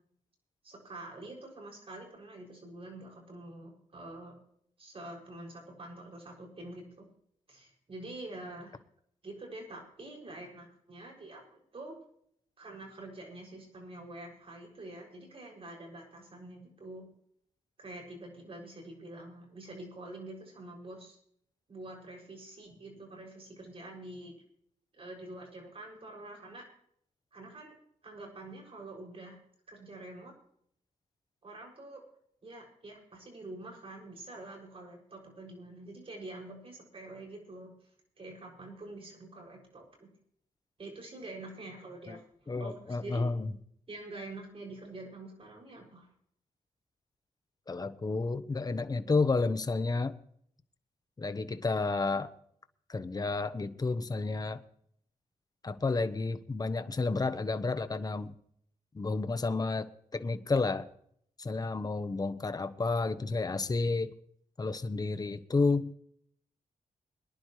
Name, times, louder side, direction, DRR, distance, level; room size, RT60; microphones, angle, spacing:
voice 1, 0.6-4.3 4.8-7.0 7.5-8.8 9.2-12.0 12.6-17.2 17.8-21.2 21.7-24.3 24.9-26.6 27.3-27.8 28.0-29.4 29.7-30.3 31.4-32.0 32.4-37.8 38.2-40.1 40.8-43.3 43.9-46.1, right 2 dB, 45° right, 0 dB, 6.6 m, -46 dB
voice 2, 42.5-43.5 47.7-50.2 51.2-52.3 52.9-54.6 55.6-58.3 58.9-59.9 60.1-60.9 61.4-64.1 64.6-65.9, left 3 dB, 30° left, 11 dB, 1.0 m, -31 dB
23.5 x 10.5 x 3.2 m, 0.67 s
cardioid pair, 90°, 13 cm